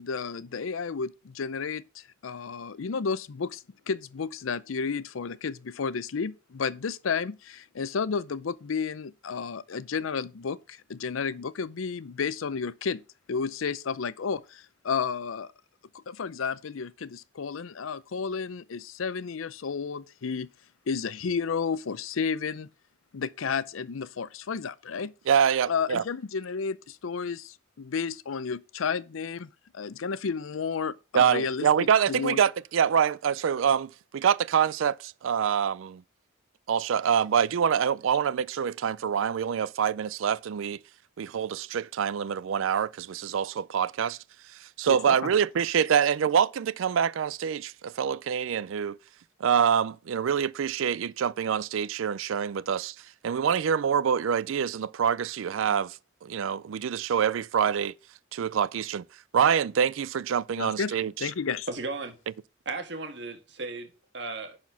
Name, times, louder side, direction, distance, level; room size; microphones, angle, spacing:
voice 1, 0.0-13.0 13.3-15.5 16.1-20.5 20.9-22.7 23.1-25.1 25.7-32.4 44.9-45.3 60.6-61.7, left 5 dB, 85° left, 0.5 m, -32 dB
voice 2, 25.3-26.0 31.1-36.0 36.7-40.8 41.2-44.2 44.5-49.0 49.4-53.0 53.2-57.9 58.3-59.0 59.3-61.1, right 7 dB, 80° right, 0.4 m, -26 dB
voice 3, 61.7-62.2 62.6-64.6, right 3 dB, 60° right, 1.5 m, -35 dB
10.5 x 4.3 x 5.6 m
head